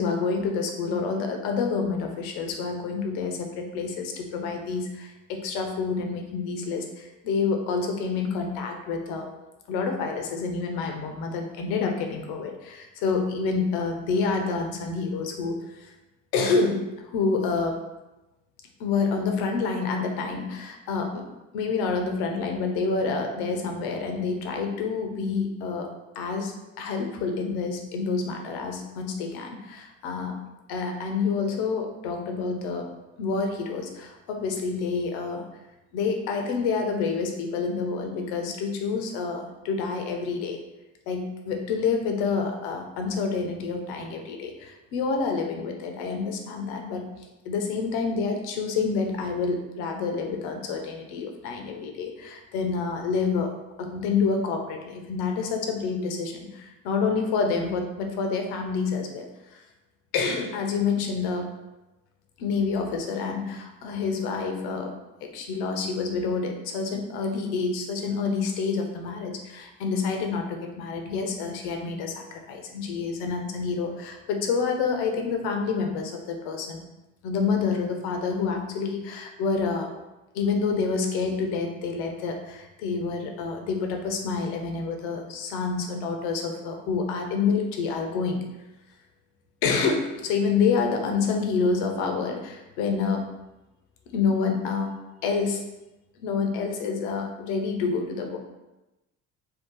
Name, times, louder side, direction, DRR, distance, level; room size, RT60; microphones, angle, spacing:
voice 1, 0.0-9.3 9.7-15.9 16.3-17.8 18.8-21.3 21.5-25.9 26.2-30.4 30.7-32.9 33.2-35.4 35.9-40.6 41.1-47.1 47.4-53.5 53.8-59.3 60.1-61.5 62.4-76.9 77.2-79.9 80.3-88.4 89.6-93.2 94.1-94.9 95.2-95.6 96.2-98.4, left 4 dB, 70° left, 3 dB, 0.7 m, -28 dB
2.7 x 2.3 x 3.7 m, 1.0 s
hypercardioid pair, 65°, 40 cm